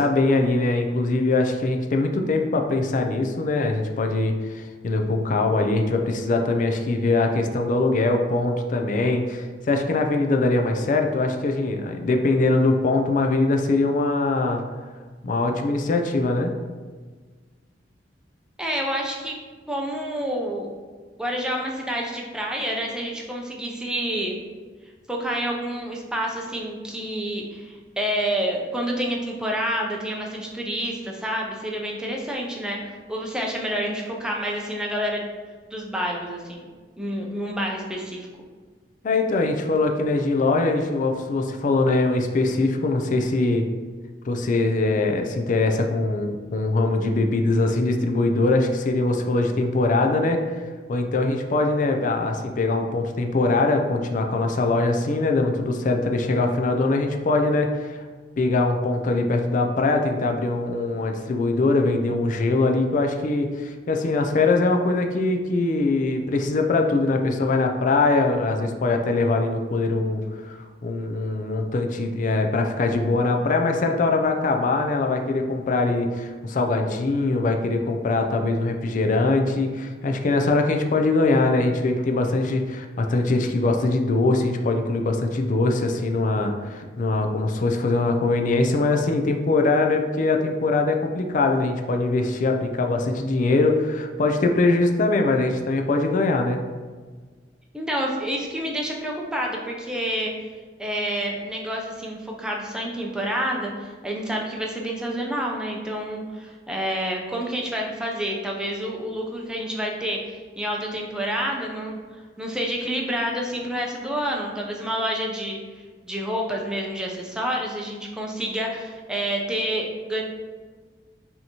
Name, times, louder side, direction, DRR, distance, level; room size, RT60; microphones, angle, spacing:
voice 1, 0.0-14.6 15.2-16.5 39.0-43.7 44.3-50.4 50.9-58.0 58.4-96.6, left 2 dB, 45° left, 4 dB, 0.4 m, -22 dB
voice 2, 18.6-19.3 19.7-20.7 21.2-24.4 25.1-35.2 35.7-36.7 37.0-38.3 97.7-100.5 100.8-112.0 112.4-120.2, equal, 5° right, -1 dB, 0.5 m, -28 dB
5.5 x 2.8 x 2.9 m, 1.5 s
head